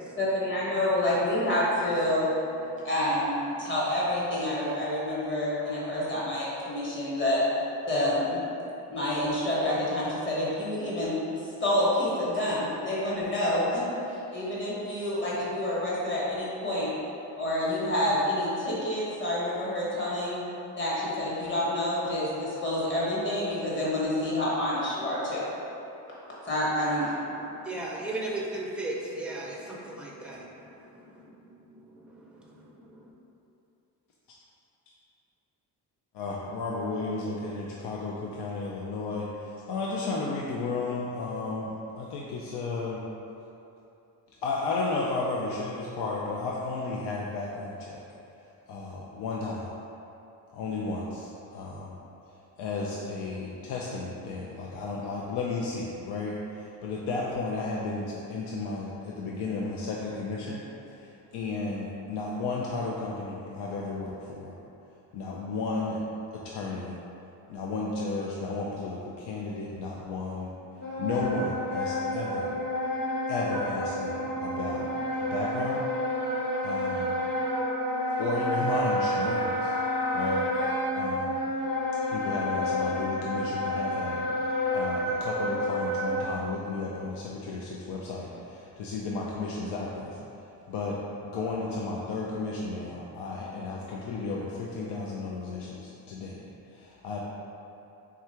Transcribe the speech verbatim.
Stephanie, I know like we have to um, tell everything. I, re- I remember when I first got my commission, the the um, my instructor at the time, she said, if you even stole a piece of gum, they want to know. Even if you like, if you were arrested at any point or you have any tickets. So I remember her telling that she said, if you don't know, just disclose everything because they want to see how honest you are too. So I, I don't know. Yeah, even if it's been fixed, yeah, it's something like that. Uh, Robert Williams, located in Chicago, Cook County, Illinois. Uh, just trying to read the room. Um, I think it's um, I, I don't know if I've ever shared this part, but I've only had a background check, uh, one time, only once, um, as a testing thing. Like I don't like, let me see, right? But at that point, I had been into, into my at the beginning of my second commission, and not one title company I've ever worked for, not one attorney, not one judge, not one political candidate, not one, no one has ever, ever asked me about background um, or even my insurance. Right? Um, people have asked about legal commission. I have had uh, a couple of clients one time look me up on the Secretary of State's website to see that my commission is active. But going into my third commission now, I and I've completed over fifteen thousand notarizations to date. I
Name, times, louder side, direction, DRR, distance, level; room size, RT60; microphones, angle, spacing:
voice 1, 0.2-2.3 2.8-7.4 7.9-8.4 8.9-11.1 11.6-13.8 14.1-16.9 17.4-20.4 20.8-25.4 26.4-27.1, left 1 dB, 30° left, -7 dB, 1.1 m, -28 dB
voice 2, 27.1-31.1 32.0-33.1, right 2 dB, 5° right, -4 dB, 0.4 m, -37 dB
voice 3, 36.1-43.0 44.4-48.0 48.7-49.7 50.5-52.0 52.6-64.5 65.1-66.0 66.3-67.0 67.5-70.5 71.0-72.5 73.3-74.9 75.2-75.9 76.6-77.2 78.2-79.8 80.1-80.5 80.9-81.4 82.1-90.2 90.7-96.4 96.7-97.2, left 3 dB, 85° left, -4 dB, 0.5 m, -33 dB
Wind instrument woodwind instrument, 70.8-86.3, equal, 55° left, 1.1 m, -29 dB
3.7 x 2.3 x 4.3 m, 2.8 s
cardioid pair, 130°, 40 cm